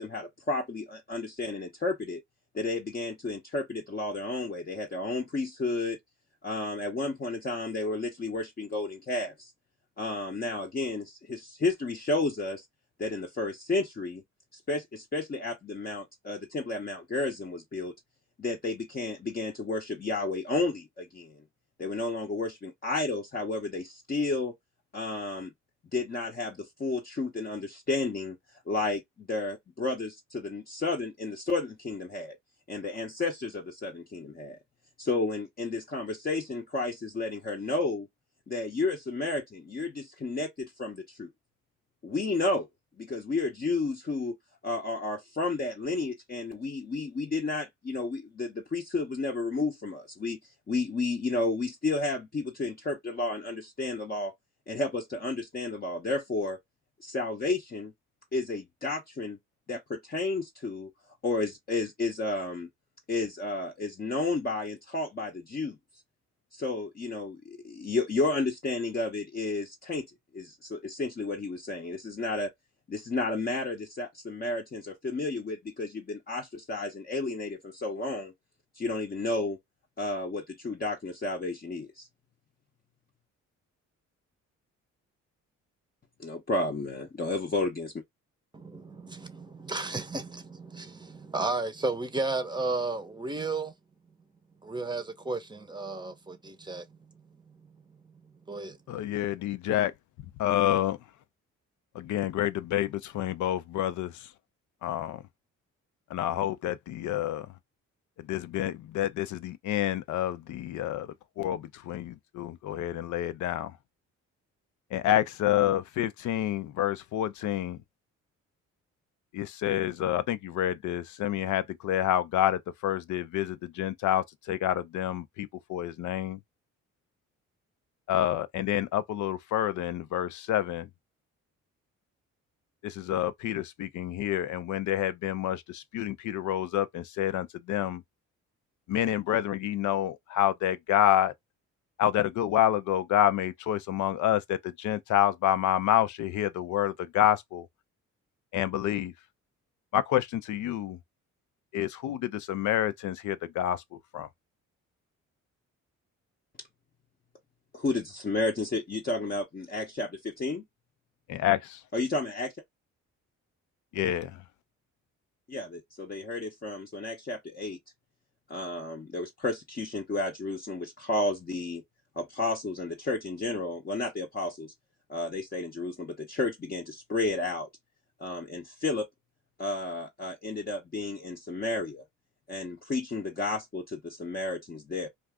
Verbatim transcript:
them how to properly understand and interpret it, that they began to interpret it, the law their own way. They had their own priesthood. Um, at one point in time, they were literally worshiping golden calves. Um, now, again, his history shows us that in the first century, especially, especially after the Mount, uh, the temple at Mount Gerizim was built, that they began began to worship Yahweh only again. They were no longer worshiping idols. However, they still um, did not have the full truth and understanding like their brothers to the southern in the southern kingdom had, and the ancestors of the southern kingdom had. So when in this conversation, Christ is letting her know that you're a Samaritan, you're disconnected from the truth. We know, because we are Jews who uh, are, are from that lineage, and we we we did not, you know, we the, the priesthood was never removed from us. We we we you know we still have people to interpret the law and understand the law and help us to understand the law. Therefore, salvation is a doctrine that pertains to, or is is is um is uh is known by and taught by the Jews. So, you know, your your understanding of it is tainted, is so essentially what he was saying. This is not a this is not a matter that Samaritans are familiar with, because you've been ostracized and alienated for so long that you don't even know uh what the true doctrine of salvation is. No problem, man. Don't ever vote against me. All right, so we got uh Real. Real has a question uh for D-Jack. Go ahead. Uh, yeah, D-Jack. Uh, again, great debate between both brothers. Um, and I hope that the uh that this been that this is the end of the uh the quarrel between you two. Go ahead and lay it down. In Acts uh fifteen, verse fourteen. It says, uh, I think you read this, Simeon had declared how God at the first did visit the Gentiles to take out of them people for his name. Uh, and then up a little further in verse seven, this is uh, Peter speaking here. And when there had been much disputing, Peter rose up and said unto them, men and brethren, ye know how that God, how that a good while ago God made choice among us that the Gentiles by my mouth should hear the word of the gospel and believe. My question to you is, who did the Samaritans hear the gospel from? Who did the Samaritans hear? You're talking about in Acts chapter fifteen? In Acts. Are you talking about Acts? Yeah. Yeah, so they heard it from, so in Acts chapter eight, um, there was persecution throughout Jerusalem, which caused the apostles and the church in general, well, not the apostles, uh, they stayed in Jerusalem, but the church began to spread out. Um, and Philip uh, uh, ended up being in Samaria and preaching the gospel to the Samaritans there.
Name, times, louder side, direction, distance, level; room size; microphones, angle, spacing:
voice 1, 0.0-2.2 2.5-6.0 6.4-9.5 10.0-12.6 13.0-14.2 14.7-17.9 18.4-21.4 21.8-24.5 24.9-25.5 25.9-28.4 28.7-32.4 32.7-34.6 35.0-38.1 38.5-41.3 42.0-42.7 43.0-44.4 44.6-50.4 50.7-54.3 54.7-56.6 57.0-57.9 58.3-59.4 59.7-60.9 61.2-62.7 63.1-65.8 66.5-70.1 70.3-72.5 72.9-78.3 78.8-79.6 80.0-81.8 86.2-87.9 157.7-160.6 161.9-162.5 165.5-167.8 168.5-171.8 172.2-174.7 175.1-177.7 178.2-179.1 179.6-182.0 182.5-185.1, left 3 dB, 30° left, 0.7 m, -32 dB
voice 2, 88.5-93.7 94.6-97.1 97.5-97.6 98.5-98.8, right 3 dB, 15° right, 0.7 m, -33 dB
voice 3, 98.9-99.9 100.4-101.0 101.9-104.3 104.8-105.2 106.1-107.5 108.2-113.7 114.9-117.8 119.3-126.4 128.1-130.9 132.8-138.0 138.9-141.3 142.0-147.7 148.5-149.1 149.9-151.0 151.7-154.3 161.3-161.8 163.9-164.4, left 12 dB, 75° left, 0.5 m, -28 dB
2.5 x 2.4 x 3.4 m
cardioid pair, 90°, 30 cm